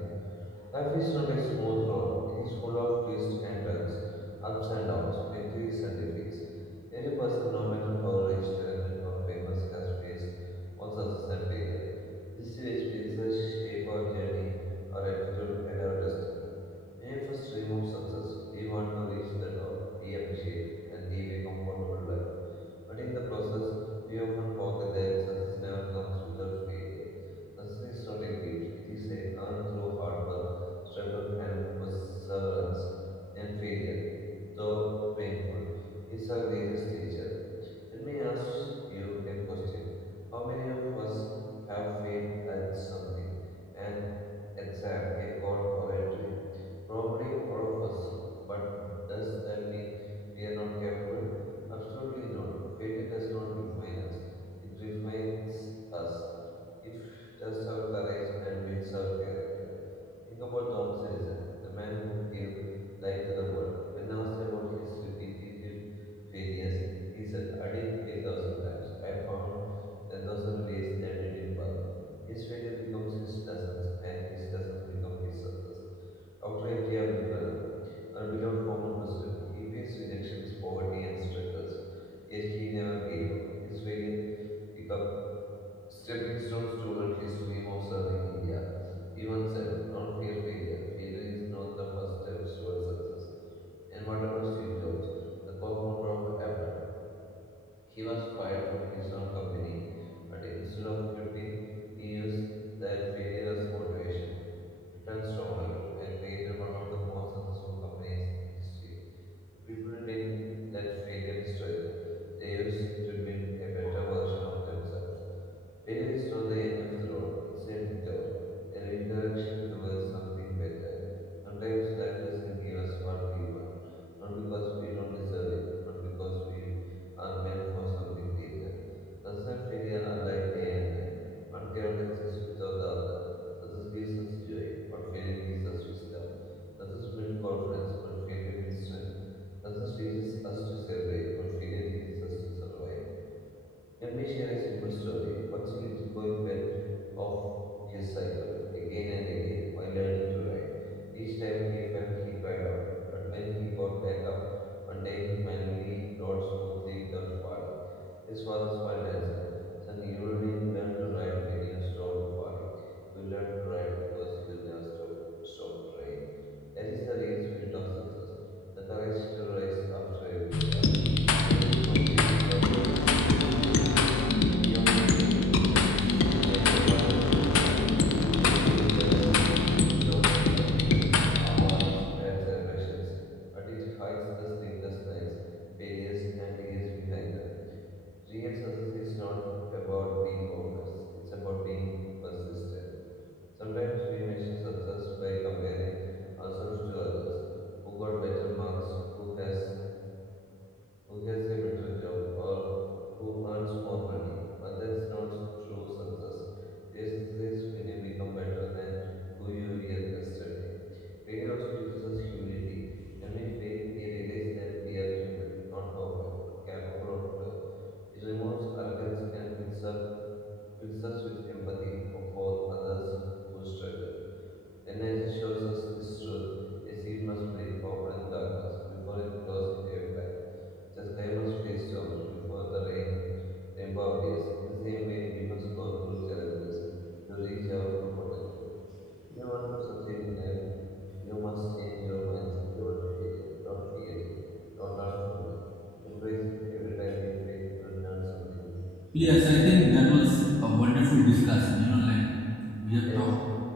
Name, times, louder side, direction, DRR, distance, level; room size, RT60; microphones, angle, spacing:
voice 1, 0.3-6.4 6.9-10.3 10.8-11.9 12.3-14.5 14.9-16.5 17.0-22.3 22.9-23.7 24.1-27.1 27.6-30.5 30.8-32.9 33.3-34.1 34.5-35.7 36.1-37.4 37.6-39.9 40.3-41.3 41.7-43.4 43.7-44.0 44.6-48.1 48.4-50.1 50.3-51.4 51.7-54.2 54.6-56.2 56.8-59.7 60.3-65.8 66.3-66.8 67.1-69.6 70.1-71.8 72.3-75.8 76.4-84.5 84.7-85.1 85.9-88.7 89.1-93.3 93.9-95.0 95.5-96.8 97.9-101.6 102.0-102.5 102.8-104.3 104.9-108.9 109.5-112.0 112.4-115.1 115.9-118.3 118.7-121.0 121.4-123.7 124.2-126.8 127.2-128.8 129.2-131.1 131.5-133.3 133.6-136.3 136.8-139.1 139.6-143.0 144.0-146.8 147.1-147.4 147.8-150.7 151.1-154.5 154.9-157.7 158.3-159.5 159.9-162.8 163.1-165.1 165.4-166.3 166.7-168.4 168.8-170.9 171.4-172.7 174.6-177.7 178.4-179.4 180.0-183.1 183.5-185.3 185.8-187.5 188.3-193.0 193.6-199.7 201.1-202.8 203.2-206.4 206.9-209.0 209.4-211.0 211.3-212.9 213.1-217.6 218.1-220.0 220.8-223.2 223.5-224.2 224.8-226.6 226.8-230.3 230.9-233.2 233.7-236.8 237.3-238.7 239.3-240.6 241.2-244.3 244.8-245.6 246.0-248.9 249.4-249.7 252.9-253.5, equal, 15° left, -5 dB, 1.4 m, -35 dB
sound 1, 170.5-181.9, left 3 dB, 70° left, 0.5 m, -24 dB
voice 2, 249.1-252.3 252.8-253.3, left 1 dB, ahead, -9 dB, 0.9 m, -22 dB
5.8 x 5.8 x 6.1 m, 2.8 s
head